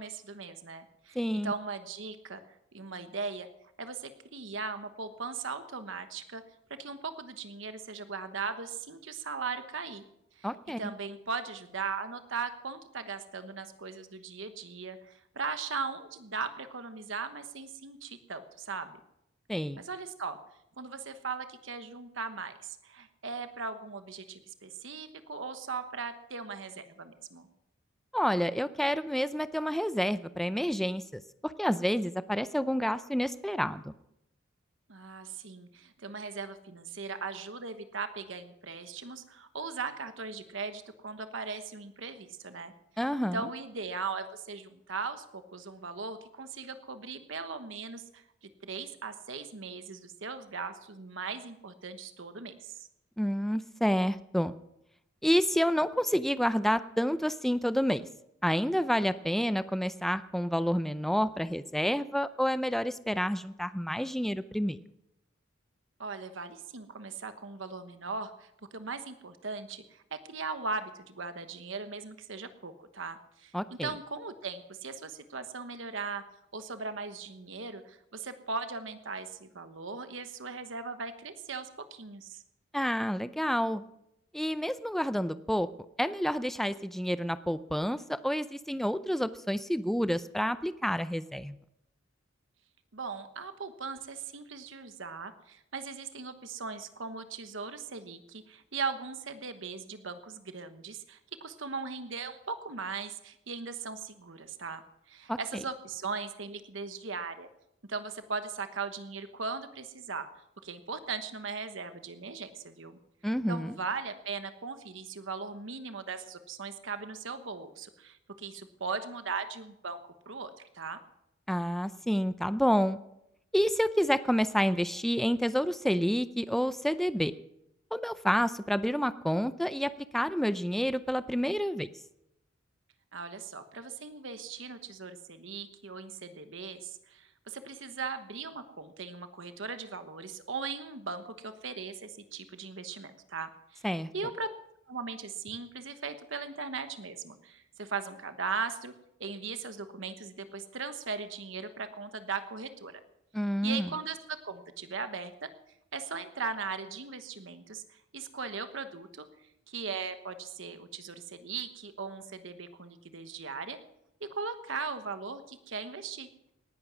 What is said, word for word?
começo do mês, né. Sim. Então uma dica e uma ideia é você criar uma poupança automática para que um pouco do dinheiro seja guardado assim que o salário cair. E Ok. também pode ajudar a anotar quanto está gastando nas coisas do dia a dia, para achar onde dá para economizar, mas sem sentir tanto, sabe? Sei. Mas olha só, quando você fala que quer juntar mais, é para algum objetivo específico ou só para ter uma reserva mesmo? Olha, eu quero mesmo é ter uma reserva para emergências, porque às vezes aparece algum gasto inesperado. Ah, sim. Ter uma reserva financeira ajuda a evitar pegar empréstimos ou usar cartões de crédito quando aparece um imprevisto, né? Então, Aham. o ideal é você juntar aos poucos um valor que consiga cobrir pelo menos de três a seis meses dos seus gastos mais importantes todo mês. Hum, certo. E se eu não conseguir guardar tanto assim todo mês? Ainda vale a pena começar com um valor menor para reserva ou é melhor esperar juntar mais dinheiro primeiro? Olha, vale sim começar com um valor menor, porque o mais importante é criar o hábito de guardar dinheiro, mesmo que seja pouco, tá? Ok. Então, com o tempo, se a sua situação melhorar ou sobrar mais dinheiro, você pode aumentar esse valor e a sua reserva vai crescer aos pouquinhos. Ah, legal. E mesmo guardando pouco, é melhor deixar esse dinheiro na poupança ou existem outras opções seguras para aplicar a reserva? Bom, a poupança é simples de usar, mas existem opções como o Tesouro Selic e alguns C D Bs de bancos grandes que costumam render um pouco mais e ainda são seguras, tá? Ok. Essas opções têm liquidez diária, então você pode sacar o dinheiro quando precisar, o que é importante numa reserva de emergência, viu? Então Uhum. vale a pena conferir se o valor mínimo dessas opções cabe no seu bolso, porque isso pode mudar de um banco para o outro, tá? Ah, sim, tá bom. E se eu quiser começar a investir em Tesouro Selic ou C D B? Como eu faço para abrir uma conta e aplicar o meu dinheiro pela primeira vez? Ah, olha só, para você investir no Tesouro Selic ou em C D Bs, você precisa abrir uma conta em uma corretora de valores ou em um banco que ofereça esse tipo de investimento, tá? E o Certo. processo normalmente é simples e feito pela internet mesmo. Você faz um cadastro, envia seus documentos e depois transfere o dinheiro para a conta da corretora. E aí, Hum, quando a sua conta estiver aberta, é só entrar na área de investimentos, escolher o produto, que é pode ser o Tesouro Selic ou um C D B com liquidez diária, e colocar o valor que quer investir.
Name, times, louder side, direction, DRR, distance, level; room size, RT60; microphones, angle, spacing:
voice 1, 0.0-1.2 1.4-2.4 2.7-3.5 3.8-6.4 6.7-10.0 10.4-10.5 10.8-19.0 19.8-20.4 20.8-27.5 34.9-52.8 66.0-70.0 70.3-76.2 76.5-82.4 92.9-104.8 105.1-107.5 107.9-110.3 110.6-113.0 113.5-120.0 120.3-121.0 133.1-143.8 144.1-144.5 144.9-148.9 149.2-153.0 153.6-155.5 155.9-159.3 159.7-163.8 164.2-166.3, right 4 dB, 70° right, 10 dB, 1.1 m, -38 dB
voice 2, 1.2-1.5 10.4-10.9 19.5-19.8 28.1-33.9 43.0-43.5 53.2-54.5 55.2-58.0 58.4-64.8 73.5-73.9 82.7-83.8 84.3-85.7 86.0-91.6 105.3-105.6 113.2-113.8 121.5-123.0 123.5-127.3 127.9-131.9 143.8-144.1 153.3-153.9, equal, ahead, 13 dB, 0.5 m, -29 dB
18.5 x 10.5 x 6.0 m, 0.81 s
head